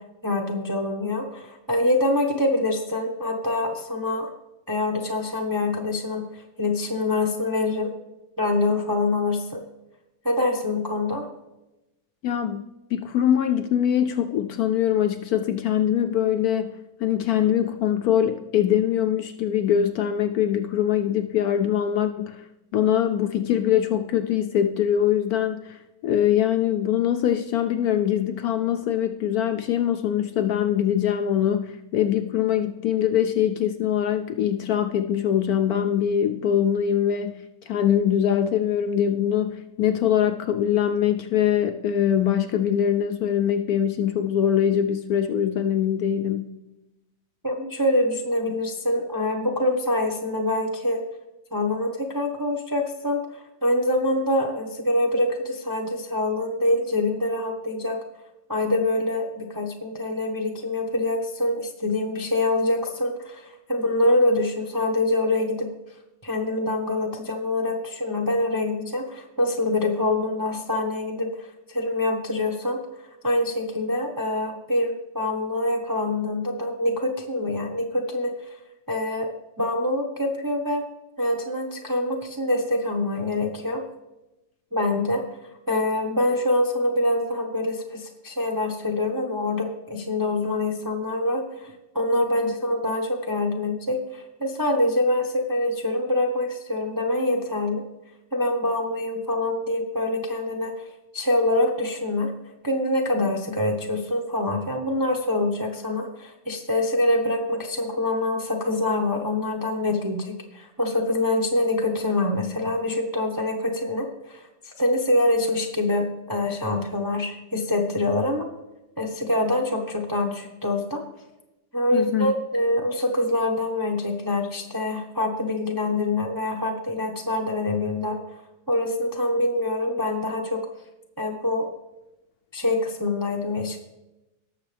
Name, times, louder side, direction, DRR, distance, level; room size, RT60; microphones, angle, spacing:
voice 1, 0.2-4.3 4.7-7.9 8.4-9.6 10.2-11.3 47.4-51.0 51.5-58.0 58.5-65.7 66.2-71.3 71.7-72.8 73.2-78.5 78.9-79.3 79.6-80.8 81.2-83.8 84.7-85.2 85.7-97.8 98.3-100.7 101.1-102.3 102.6-118.5 119.0-121.0 121.7-128.2 128.7-130.6 131.2-131.7 132.5-133.8, left 1 dB, 20° right, 1 dB, 0.5 m, -25 dB
voice 2, 12.2-12.6 12.9-16.7 17.0-22.4 22.7-46.5 92.4-92.5 121.9-122.3, left 9 dB, 70° left, 7 dB, 0.9 m, -23 dB
18.0 x 6.7 x 3.4 m, 0.97 s
omnidirectional pair, 1.9 m